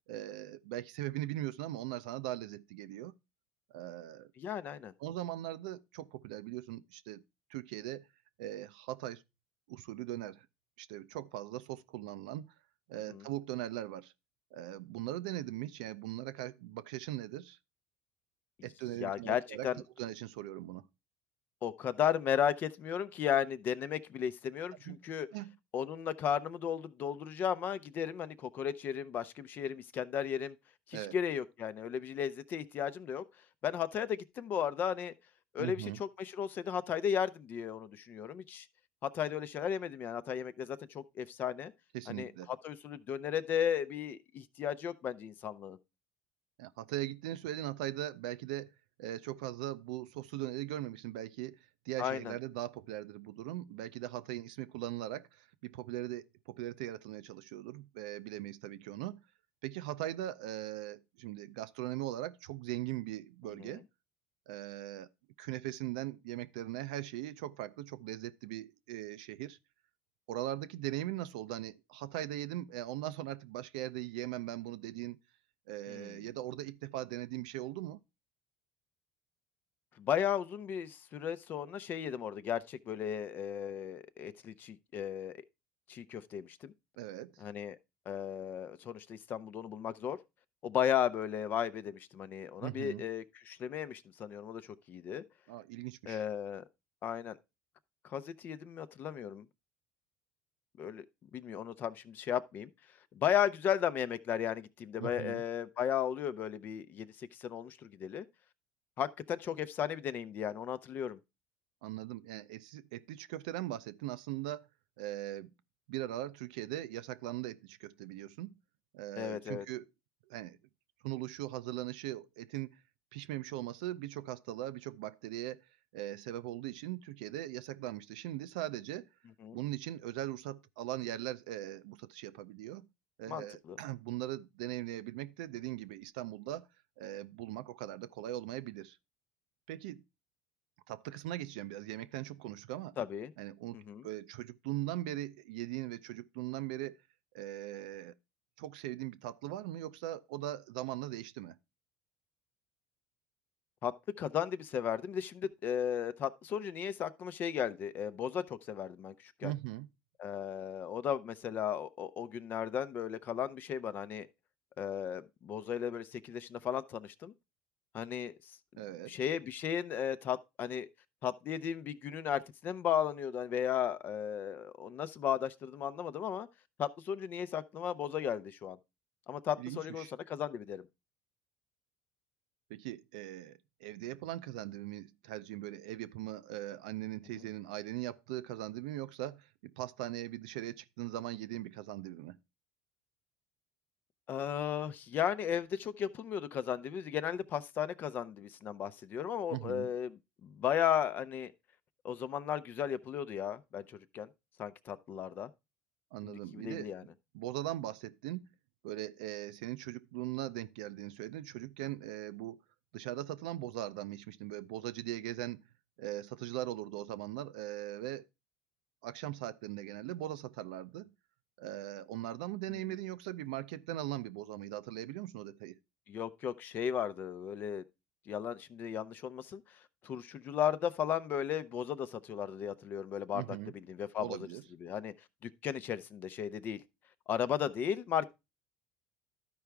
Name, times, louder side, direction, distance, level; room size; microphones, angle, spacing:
voice 1, 0.1-3.1 3.7-4.3 5.0-7.2 7.5-8.1 8.4-9.2 9.7-10.5 10.8-12.5 12.9-14.1 14.5-17.6 18.6-19.7 20.0-20.9 24.9-25.0 25.3-25.6 30.9-31.1 35.6-36.0 41.9-42.5 46.6-48.7 49.0-51.6 51.9-59.2 59.6-63.8 64.5-65.1 65.4-69.6 70.3-75.2 75.7-78.0 87.0-87.3 92.6-93.0 95.5-96.2 105.0-105.4 111.8-114.7 115.0-115.5 115.9-118.6 118.9-119.8 120.3-120.6 121.0-122.8 123.1-125.6 125.9-129.1 129.5-132.9 133.2-136.7 137.0-139.0 139.7-140.0 140.9-142.9 143.4-147.0 147.3-148.1 148.6-151.6 159.4-159.9 168.8-169.1 179.6-180.1 182.7-192.4 199.5-199.9 206.1-206.9 207.3-208.4 208.8-212.6 212.9-215.6 216.0-218.2 219.0-221.1 221.6-225.8 233.3-233.7 234.2-234.6, right 15 dB, 85° right, 0.5 m, -40 dB
voice 2, 4.4-4.9 13.1-13.2 19.0-19.8 21.6-25.3 25.7-30.6 30.9-33.2 33.6-35.1 35.5-38.7 39.0-41.7 42.1-45.8 52.0-52.3 63.6-63.8 75.9-76.2 80.0-85.4 85.9-86.7 87.4-87.8 88.1-90.2 90.6-94.6 94.9-95.2 96.1-96.6 97.0-97.4 98.0-99.5 100.8-101.0 101.3-102.7 103.1-108.2 109.0-111.2 119.2-119.6 129.4-129.6 133.3-133.8 143.0-143.3 143.7-144.0 153.8-159.5 160.2-164.3 164.8-167.3 167.9-168.6 169.1-170.9 171.2-176.5 176.8-178.8 179.3-180.9 194.3-201.5 202.0-204.3 204.6-205.5 206.2-207.0 222.7-222.8 226.1-227.8 228.3-234.5 234.8-235.1 235.4-236.8 237.3-238.3, left 9 dB, 50° left, 0.6 m, -35 dB
12.0 x 4.8 x 3.4 m
supercardioid pair, 95°, 4 cm